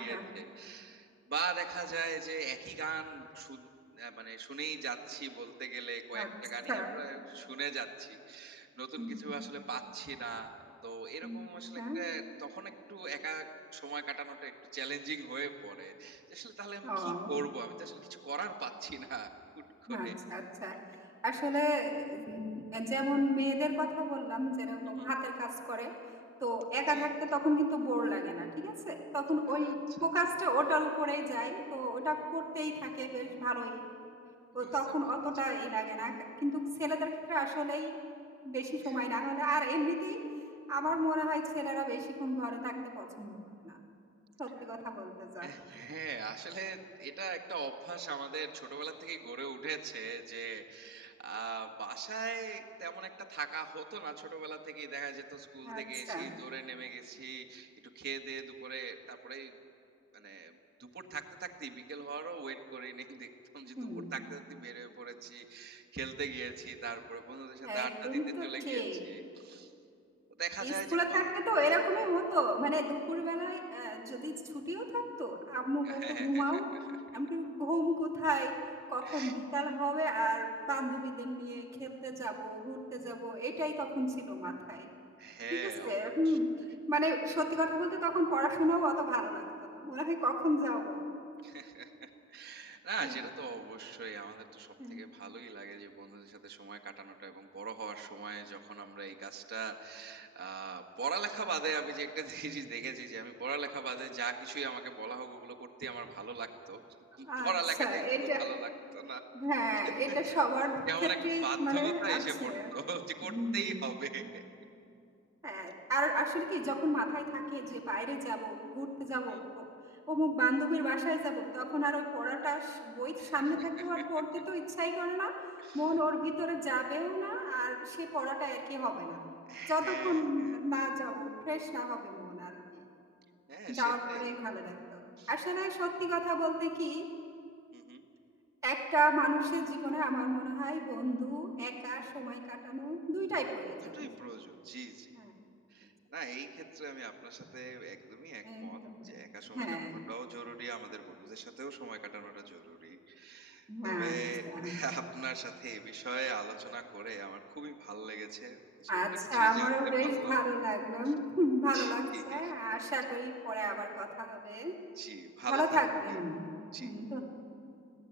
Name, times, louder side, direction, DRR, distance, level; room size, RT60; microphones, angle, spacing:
voice 1, 0.0-13.5 13.7-19.3 19.9-20.1 25.0-25.1 26.9-27.1 29.5-29.7 34.6-35.0 38.8-39.0 45.4-59.5 60.1-63.3 63.5-69.7 70.4-71.3 71.6-72.1 75.8-77.0 79.0-79.4 85.2-86.4 91.4-106.8 107.2-109.2 110.2-110.4 110.9-114.4 119.3-119.4 123.2-123.6 125.6-125.9 129.5-130.6 133.5-134.3 135.2-135.3 137.7-138.0 143.9-145.2 145.7-160.4 161.7-162.5 163.1-163.2 165.0-165.8 166.1-166.2 166.7-166.9, right 5 dB, 55° right, 5 dB, 1.5 m, -41 dB
voice 2, 9.0-9.3 11.2-11.4 11.8-12.0 16.8-17.3 19.9-20.8 21.2-25.9 26.4-33.9 34.5-36.1 36.4-38.0 38.4-40.2 40.7-43.4 43.6-43.8 44.4-45.5 55.6-55.8 56.1-56.3 63.8-64.1 67.6-69.0 70.6-76.7 77.1-78.6 78.9-84.9 85.5-86.5 86.9-91.1 93.0-93.2 94.8-95.1 107.2-107.5 107.8-108.4 109.3-112.7 113.2-113.8 115.4-119.7 120.1-125.3 125.7-129.2 129.7-132.8 133.7-137.1 138.6-144.1 145.1-145.3 148.4-149.1 149.5-149.9 153.7-154.2 154.4-154.7 158.9-164.7 165.5-166.5 166.8-167.2, right 1 dB, 15° right, -1 dB, 2.4 m, -33 dB
20.5 x 15.5 x 9.0 m, 2.5 s
head